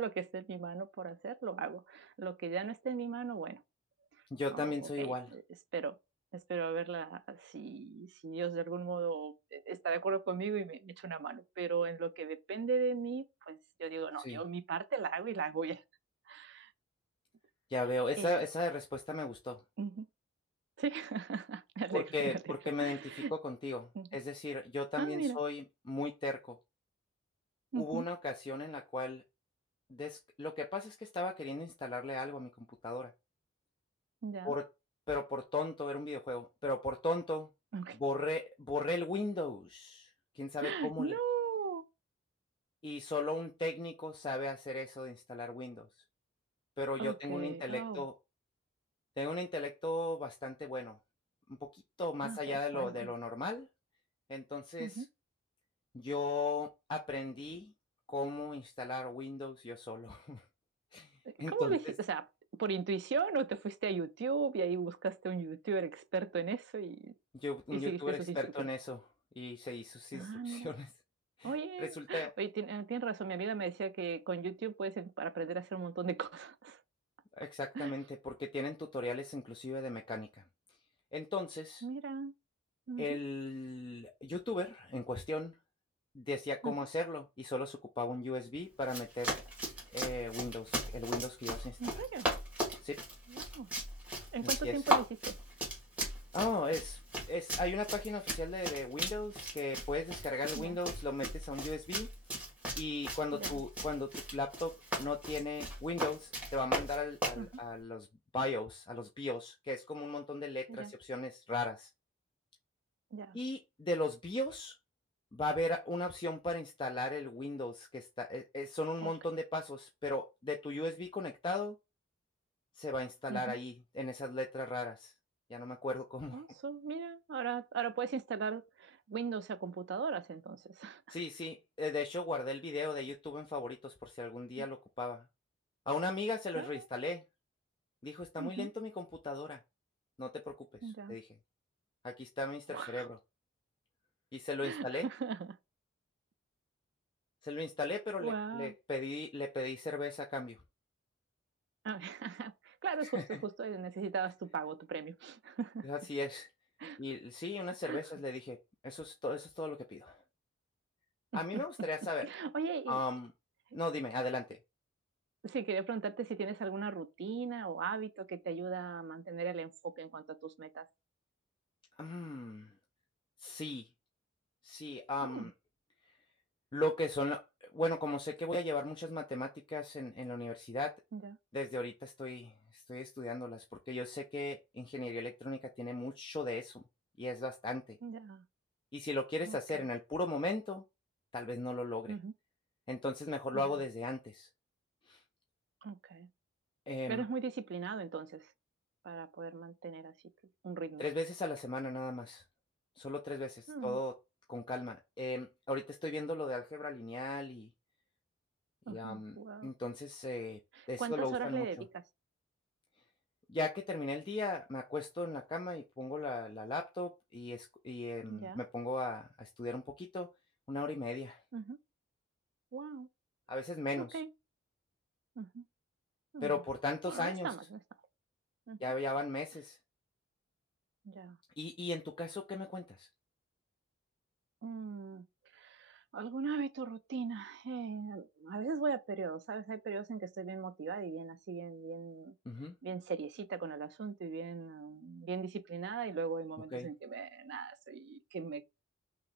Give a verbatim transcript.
lo que esté en mi mano por hacer, lo hago. Lo que ya no esté en mi mano, bueno, Yo oh, también soy okey, igual. espero espero a verla si si Dios de algún modo e está de acuerdo conmigo y me me echa una mano, pero en lo que depende de mí, pues, yo digo: "No, yo Sí. mi parte la hago y la hago bien". Ya veo, esa Eh esa respuesta me gustó. Ujú. Sí, me alegro, me Porque alegro. porque me identifico contigo. Ujú. Es decir, yo Ah, también mira. soy muy terco. Hubo Ujú. una ocasión en la cual des lo que pasa es que estaba queriendo instalarle algo a mi computadora. Ya. Por pero por tonto, era un videojuego, pero por tonto Okey. borré borré el Windows, quién sabe cómo le ¡No! Y solo un técnico sabe hacer eso de instalar Windows. Pero yo tengo un Okey, oh. intelecto tengo un intelecto bastante bueno, un poquito más allá Okey, de lo bueno, de bueno. lo normal. Ujú. Entonces, yo aprendí cómo instalar Windows yo solo. Eh, ¿cómo lo hiciste? O Entonces sea, ¿por intuición o te fuiste a YouTube y ahí buscaste un youtuber experto en eso y Yo y un seguiste youtuber sus experto en instrucciones? eso, y seguí sus Ah, mira. instrucciones. Oye Resulta oye, tiene tienes razón, mi amiga me decía que con YouTube puedes em para aprender a hacer un montón de cosas. Exactamente, porque tienen tutoriales inclusive de mecánica. Entonces Mira. Ujú. el youtuber en cuestión decía cómo Ujú. hacerlo, y solo se ocupaba un USB para meter, eh, Windows, el Windows que ibas a ¿En instalar. serio? Sí. Oh. ¿En cuánto Así es. tiempo lo hiciste? Oh, es es hay una página oficial de de Windows que puedes descargar el Ya. Windows, lo metes a un USB, y cuando Ya. tu cuando tu laptop no tiene Windows, te va a mandar al al Ujú. a los BIOS, a los BIOS, que es como un montón de letras Ya. y opciones raras. Ya. Y de los BIOS va a haber una opción para instalar el Windows que está eh eh, son un montón Okey. de pasos, pero de tu USB conectado se va a instalar Ujú. ahí, en esas letras raras. Ya no me acuerdo cómo. Ah, su mira, ahora ahora puedes instalar Windows a computadoras, entonces. Sí, sí, eh, de hecho, guardé el video de YouTube en favoritos por si algún día Mm. lo ocupaba. A una amiga se los Ah. reinstalé. Dijo: "Está muy Ujú. lento mi computadora". "No te preocupes", le Ya. dije. "Aquí está míster Guau. Cerebro". Y se lo instalé. Se lo instalé, pero le le Guau. pedí le pedí cerveza a cambio. Ah, claro, es justo, justo, eh, necesitabas tu pago, tu premio. Así es. Y sí, unas cervezas, le dije: "Eso es todo eso es todo lo que pido". A mí me gustaría saber, Oye, y am no, dime, adelante. Sí, quería preguntarte si tienes alguna rutina o hábito que te ayuda a mantener el enfoque en cuanto a tus metas. Mm, sí, sí, Mm. am lo que son la bueno, como sé que voy a llevar muchas matemáticas en en la universidad, Ya. desde ahorita estoy estoy estudiándolas, porque yo sé que ingeniería electrónica tiene mucho de eso, y es bastante. Ya. Y si lo quieres hacer en Okey. el puro momento, tal vez no lo logre. Ujú. Entonces, mejor lo hago Ya. desde antes. Okey. Eres Em muy disciplinado, entonces, para poder mantener así tu un ritmo. tres veces a la semana nada más, solo tres veces, Mm. todo con calma. Em, ahorita estoy viendo lo de álgebra lineal y y, Ajá, am, guau. entonces, eh, esto lo ¿Cuántas horas usan le mucho. dedicas? Ya que terminé el día, me acuesto en la cama y pongo la la laptop y escu y, em, me Ya. pongo a a estudiar un poquito, una hora y media. Ujú. Guau. A veces menos. Okey. Ujú. Pero Mm. por tantos Bueno, no está mal, años. no está mal. Ujú. Ya ya van meses. Ya. Y y en tu caso, ¿qué me cuentas? Mm, algún hábito, rutina, eh, a veces voy a periodos, ¿sabes? Hay periodos en que estoy bien motivada y bien así, bien bien Ujú. bien seriecita con el asunto y bien bien disciplinada, y luego hay momentos en Okey. que me nada, estoy que me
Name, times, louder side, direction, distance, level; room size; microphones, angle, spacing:
voice 1, 0.0-3.6 4.5-5.4 5.7-6.0 6.3-15.8 16.3-16.7 18.2-18.4 19.8-20.1 20.8-22.5 22.8-23.3 24.0-24.1 25.0-25.4 27.7-28.0 34.2-34.5 37.7-38.0 40.6-41.9 47.0-48.1 52.2-53.1 54.8-55.1 61.2-62.3 62.5-67.1 67.7-68.7 70.1-70.7 71.4-76.8 77.7-77.9 81.8-82.3 82.9-83.2 86.6-86.7 91.8-92.3 93.3-93.7 94.3-95.4 100.5-100.8 103.3-103.5 107.4-107.5 110.7-110.9 113.1-113.4 119.0-119.1 123.3-123.6 126.3-131.2 134.6-134.7 136.6-136.9 138.4-138.7 140.8-141.2 142.7-143.1 144.6-145.6 148.2-148.7 151.8-155.9 156.8-157.0 157.8-158.0 161.3-161.9 162.2-163.0 165.4-170.9 175.2-175.5 181.1-181.4 188.0-188.5 189.5-189.9 192.1-192.3 193.5-193.6 195.8-196.3 197.1-198.5 199.0-200.1 200.6-201.0 203.7-204.0 208.9-209.7 210.7-212.0 218.3-218.6 221.5-221.8 222.7-223.1 224.0-224.3 225.4-225.7 226.3-226.6 227.1-227.8 228.7-228.8 231.0-231.4 234.6-235.3 235.5-242.4 242.8-248.7, right 5 dB, 55° right, 0.3 m, -38 dB
voice 2, 4.3-5.3 14.2-14.4 17.7-19.6 21.9-26.6 27.8-29.2 29.9-33.1 34.4-34.6 35.1-37.5 38.0-41.2 42.8-45.9 46.8-48.1 49.2-51.0 51.5-53.7 54.3-55.0 55.9-57.7 58.1-60.4 60.9-61.7 67.3-69.0 69.4-70.9 71.4-72.3 77.4-80.4 81.1-81.8 83.0-85.5 86.1-89.3 89.9-92.0 92.8-93.0 94.4-94.8 96.3-97.0 97.3-102.1 102.8-104.7 105.0-108.1 108.3-111.9 113.3-114.8 115.3-121.8 122.7-125.1 125.5-126.4 131.1-135.2 135.9-137.2 138.0-139.6 140.2-140.6 140.8-141.3 142.0-143.2 144.3-145.1 147.4-150.6 153.0-153.4 155.8-156.5 157.0-158.6 158.8-160.2 161.3-162.3 162.9-163.3 163.7-164.6 172.0-172.7 173.4-173.9 174.6-175.5 176.7-181.0 181.5-186.8 187.2-188.0 188.9-190.8 191.3-192.1 192.9-194.5 195.1-195.2 196.9-197.2 201.0-202.4 203.0-204.1 204.5-207.7 208.9-210.6 210.9-211.7 213.5-220.3 220.7-221.4 223.5-224.2 226.4-227.5 228.8-229.8 231.6-233.1 242.5-242.8 246.7-246.9, left 2 dB, 25° left, 0.4 m, -37 dB
Run, 88.8-107.4, right 1 dB, 5° right, 1.4 m, -37 dB
3.1 x 2.8 x 4.1 m
head